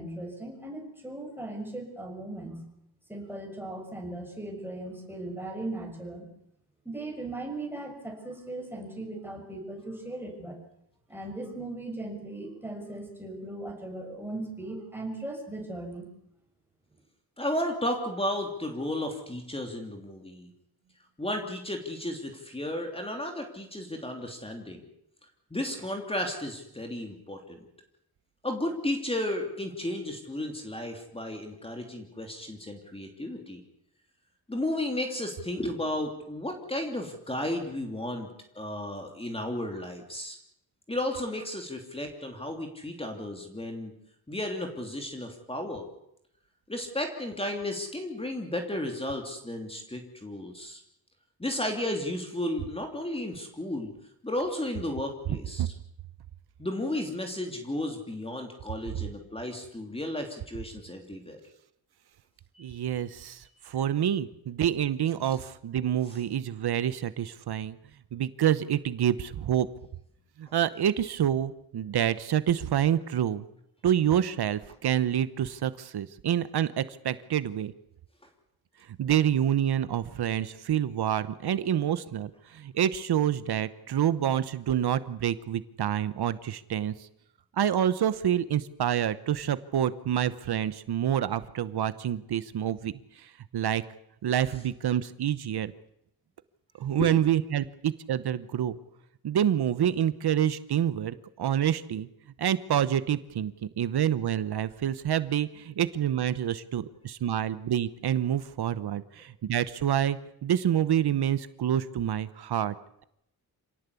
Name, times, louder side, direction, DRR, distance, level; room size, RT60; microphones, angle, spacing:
voice 1, 0.0-2.7 3.1-6.3 6.8-10.6 11.1-16.1, right 2 dB, 5° right, 1 dB, 6.5 m, -38 dB
voice 2, 17.4-20.5 21.2-24.8 25.5-27.6 28.4-33.6 34.5-38.3 38.5-40.4 40.9-44.0 44.3-45.9 46.7-50.8 51.4-53.9 54.2-55.7 56.6-61.4 62.5-62.8 65.2-65.4 66.1-66.2 97.0-97.1, left 1 dB, 15° left, 3 dB, 3.0 m, -33 dB
voice 3, 62.6-67.8 68.1-69.7 70.4-73.4 73.8-77.7 79.0-87.1 87.6-93.8 94.2-95.7 96.8-98.8 99.2-102.1 102.4-112.7, right 10 dB, 80° right, 14 dB, 1.0 m, -27 dB
27.0 x 18.0 x 8.4 m, 0.77 s
wide cardioid pair, 145°, 38 cm